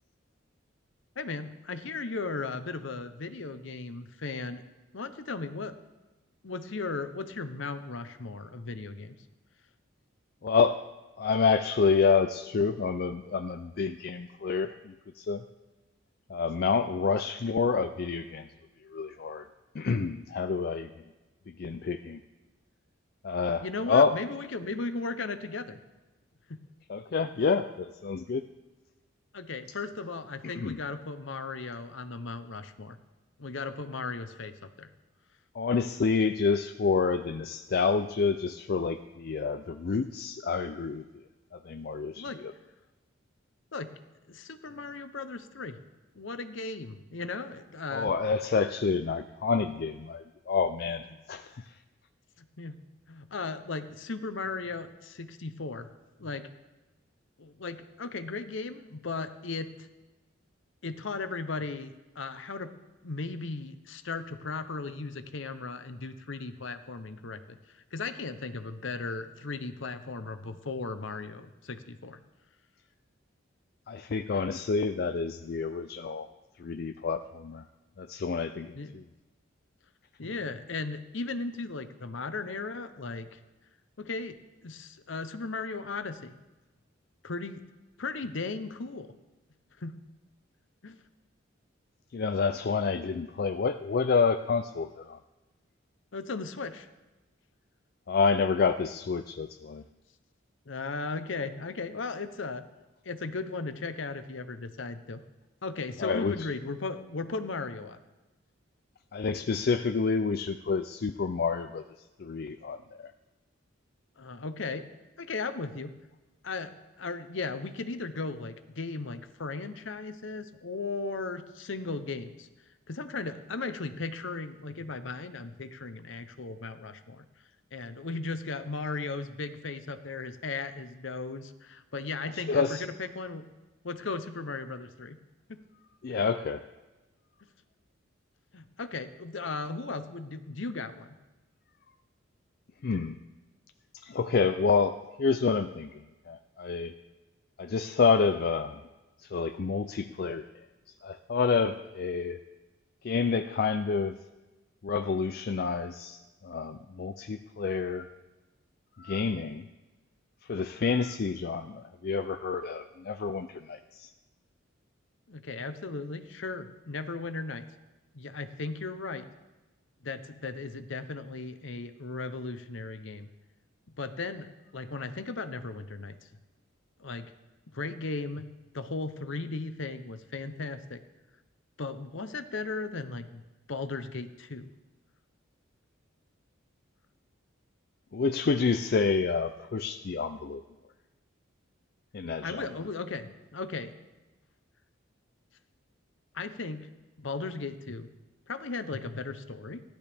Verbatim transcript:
Hey man, I hear you're a bit of a video game fan. Why don't you tell me what what's your what's your Mount Rushmore of video games? Well, I'm actually, yeah, it's true. I'm a, I'm a big game player, you could say. Uh, Mount Rushmore of video games would be really hard. How do I even begin picking? Uh, You know what? Maybe we oh, can maybe we can work on it together. okay, yeah, that sounds good. Okay, first of all, I think we got to put Mario on the Mount Rushmore. We got to put Mario's face up there. Honestly, just for the nostalgia, just for like the uh, the roots, I agree with you. I think Mario should be Look, up Look, Super Mario Brothers three. What a game, you know? Uh, Oh, that's actually an iconic game. Like, oh man, yeah. Uh, like Super Mario sixty-four. Like like okay, great game, but it it taught everybody uh, how to maybe start to properly use a camera and do three D platforming correctly. Because I can't think of a better three D platformer before Mario sixty-four. I think honestly that is the original three D platformer. That's the one I think of too. Yeah, and even into like the modern era, like okay, uh, Super Mario Odyssey, pretty pretty dang cool. You know, that's one I didn't play. What what uh, console is it on? It's on the Switch. Oh, I never got this Switch. That's why. Uh, okay, okay. Well, it's a it's a good one to check out if you ever decide to. Okay, All so right, we've which agreed. We're put we're putting Mario on. I think specifically we should put Super Mario Brothers three on there. Uh, okay, okay, I'm with you. Uh, are, yeah, we could either go like game like franchises or single games. Because I'm trying to, I'm actually picturing, like in my mind, I'm picturing an actual Mount Rushmore. And we just got Mario's big face up there, his hat, his nose. But yeah, I think if we're gonna Yes. pick one, let's go Super Mario Brothers three. Yeah. Okay. Okay, uh, who else would do, do you got one? Hmm. Okay. Well, here's what I'm thinking. I I just thought of um, so like multiplayer games. I thought of a game that kind of revolutionized um, multiplayer gaming for the fantasy genre. Have you ever heard of Neverwinter Nights? Okay, absolutely, sure. Neverwinter Nights. Yeah, I think you're right. That's that is definitely a revolutionary game. But then, like when I think about Neverwinter Nights, like great game, the whole three D thing was fantastic. But was it better than like Baldur's Gate two? Which would you say uh, pushed the envelope more in that I will. genre? Oh, okay, okay. I think Baldur's Gate two probably had like a better story.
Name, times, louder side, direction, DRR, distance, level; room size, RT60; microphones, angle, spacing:
voice 1, 1.2-4.6 4.9-5.8 6.4-9.1 23.6-25.8 29.3-33.0 33.4-34.9 42.1-42.4 43.7-43.9 44.3-45.8 46.2-48.1 51.1-51.2 52.6-52.8 53.1-55.9 56.2-56.5 57.4-59.7 60.8-62.7 63.0-67.6 67.9-72.2 78.7-79.0 80.2-83.4 84.0-84.4 84.6-86.3 87.2-87.6 88.0-89.1 89.8-89.9 90.8-91.0 96.1-96.9 100.7-102.6 103.0-105.2 105.6-108.0 114.2-114.9 115.2-115.9 116.4-116.7 117.0-122.5 122.9-127.2 127.7-133.4 133.8-135.2 135.5-135.6 136.1-136.2 138.5-141.1 165.3-167.7 168.1-169.3 170.0-173.3 174.0-174.5 174.7-176.2 177.0-177.3 177.7-178.5 178.7-181.0 181.8-183.4 183.7-184.7 192.4-193.9 196.3-196.9 197.2-198.1 198.5-199.8, left 3 dB, 70° left, 11 dB, 0.8 m, -36 dB
voice 2, 10.4-10.9 11.2-15.4 16.3-18.5 18.9-19.5 19.7-21.0 21.5-22.2 23.2-24.2 26.9-28.4 30.4-30.8 35.5-41.0 41.5-42.5 47.9-51.6 73.9-76.3 76.6-77.6 78.0-79.0 92.1-95.2 98.1-99.8 106.0-106.3 109.1-111.8 112.2-113.1 132.3-132.8 136.0-136.6 142.8-143.2 143.9-146.0 146.3-146.9 147.6-148.8 149.3-150.4 151.0-152.4 153.0-154.1 154.8-158.1 159.0-159.6 160.5-164.1 188.1-190.6 192.1-192.7, left 5 dB, 50° left, 8 dB, 0.4 m, -28 dB
16.5 x 11.5 x 3.5 m, 1.1 s
head